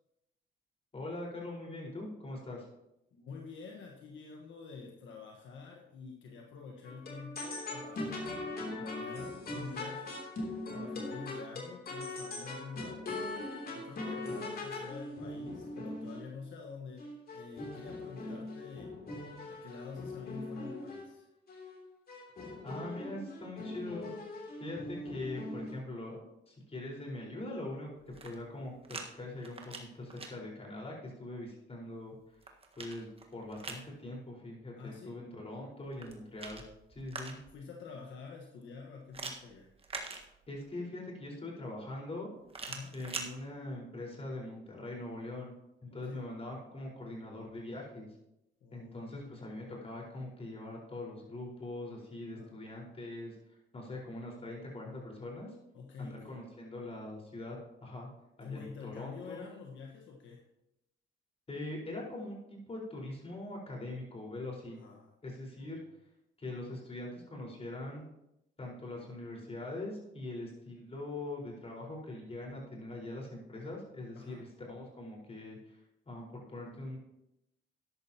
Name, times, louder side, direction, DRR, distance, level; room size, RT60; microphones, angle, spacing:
voice 1, 0.9-2.7 22.6-24.1 24.6-26.2 26.5-27.9 28.2-32.1 32.8-36.6 36.9-37.4 40.5-42.3 42.9-45.5 45.8-48.1 48.7-53.4 53.7-55.6 56.0-58.1 58.4-59.5 61.5-64.8 65.2-65.8 66.4-68.0 68.6-75.8 76.0-77.0, left 2 dB, 30° left, -2 dB, 4.7 m, -42 dB
voice 2, 3.1-8.3 8.8-13.1 13.7-18.9 19.5-21.3 34.8-35.2 37.5-39.7 42.7-43.0 45.9-46.3 48.6-49.4 52.4-52.5 55.7-56.3 58.4-60.4 64.7-65.1 65.6-65.9 74.1-74.4, left 5 dB, 75° left, 0 dB, 1.5 m, -47 dB
sound 1, 6.8-16.3 17.0-21.0 21.5-21.8 22.1-25.7, left 2 dB, 50° left, 3.1 m, -41 dB
sound 2, 28.0-29.1 29.4-30.3 32.0-33.9 35.9-37.6 39.1-40.7 42.5-43.3, right 3 dB, 30° right, 1.5 m, -44 dB
13.0 x 10.5 x 2.9 m, 0.86 s
cardioid pair, 90°, 20 cm